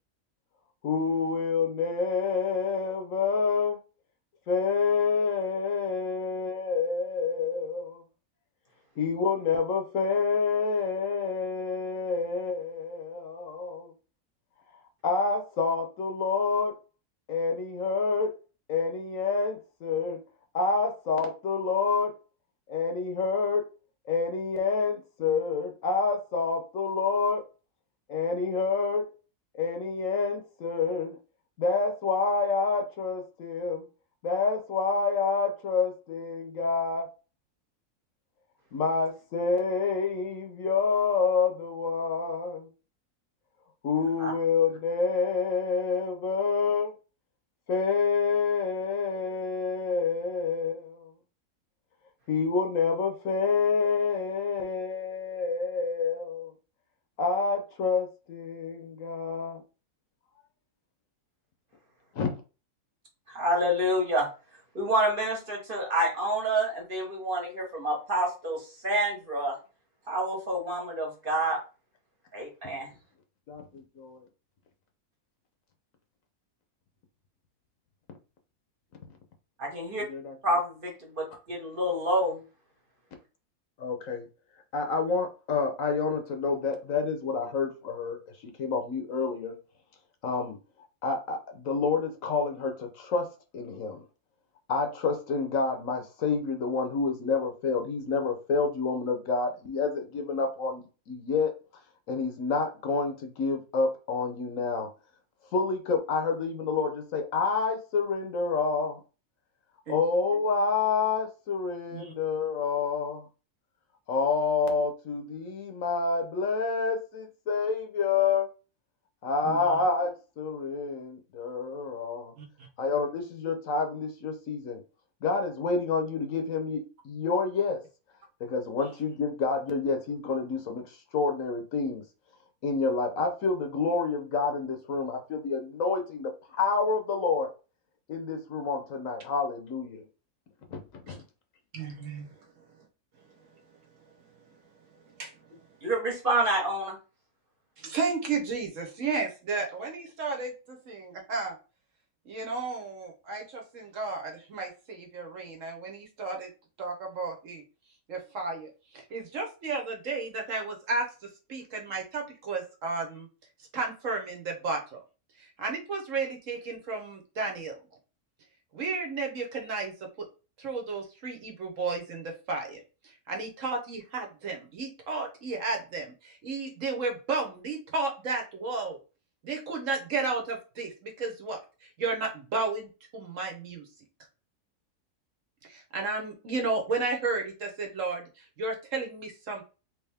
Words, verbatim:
who will never fail. He will never fail. I sought the Lord, and he heard, and he answered. I sought the Lord, and he heard, and he answered. I sought the Lord, and he heard, and he answered. That's why I trust him. That's why I trust in God, my Savior, the one who will never fail. He will never fail. I trust in God. Hallelujah. We want to minister to Iona, and then we want to hear from Apostle Sandra, powerful woman of God. Amen. Doctor Joy. I can hear you, Prophet Victor, but getting a little low. Okay. I, I want uh, Iona to know that that is what I heard for her as she came off mute earlier. Um, I, I, the Lord is calling her to trust in him. I trust in God, my Savior, the one who has never failed. He's never failed you, woman of God. He hasn't given up on you yet, and he's not going to give up on you now. Fully, co- I heard even the Lord just say, I surrender all. Oh, I surrender all. All to thee, my blessed Savior. I surrender all. Iona, this is your time and this is your season. God is waiting on you to give him your yes. Because once you give God your yes, he's going to do some extraordinary things in your life. I feel the glory of God in this room. I feel the anointing, the power of the Lord in this room on tonight. Hallelujah. You can respond, Iona. Thank you, Jesus. Yes, that when he started to sing, you know, I trust in God, my Savior reign. And when he started to talk about the, the fire, it's just the other day that I was asked to speak, and my topic was um, stand firm in the battle. And it was really taken from Daniel, where Nebuchadnezzar put throw those three Hebrew boys in the fire. And he thought he had them. He thought he had them. He, they were bound. He thought that, whoa, they could not get out of this because what? You're not bowing to my music. And I'm, you know, when I heard it, I said, Lord, you're telling me some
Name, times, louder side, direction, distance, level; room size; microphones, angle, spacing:
voice 1, 0.8-3.8 4.5-8.0 9.0-13.9 15.0-16.7 17.3-18.3 18.7-20.2 20.5-22.1 22.7-23.6 24.1-27.4 28.1-29.1 29.6-31.2 31.6-33.9 34.2-37.1 38.7-42.7 43.8-46.9 47.7-51.1 52.3-56.5 57.2-59.6 62.1-62.4 73.5-74.2 80.1-80.3 83.8-84.2 84.7-88.2 88.6-89.5 90.2-90.6 91.0-93.3 93.5-94.0 94.7-101.5 102.1-104.9 105.5-109.0 109.9-113.2 114.1-118.5 119.2-122.3 122.8-124.8 125.2-127.8 128.4-132.0 132.6-137.5 138.1-140.0 140.7-140.8 141.1-141.2, left 4 dB, 65° left, 1.1 m, -28 dB
voice 2, 63.3-64.3 64.7-69.5 70.1-71.6 72.3-72.9 79.6-80.0 80.4-82.4 145.8-147.0, right 1 dB, 40° right, 1.2 m, -28 dB
voice 3, 141.7-142.4 144.5-144.6 145.2-145.3 147.8-151.6 152.3-156.5 156.8-157.6 158.1-161.1 161.5-163.3 163.7-165.0 165.4-167.8 168.7-170.3 170.6-179.0 179.4-183.9 185.6-189.6, right 3 dB, 60° right, 1.1 m, -33 dB
3.5 x 3.0 x 3.4 m
omnidirectional pair, 1.6 m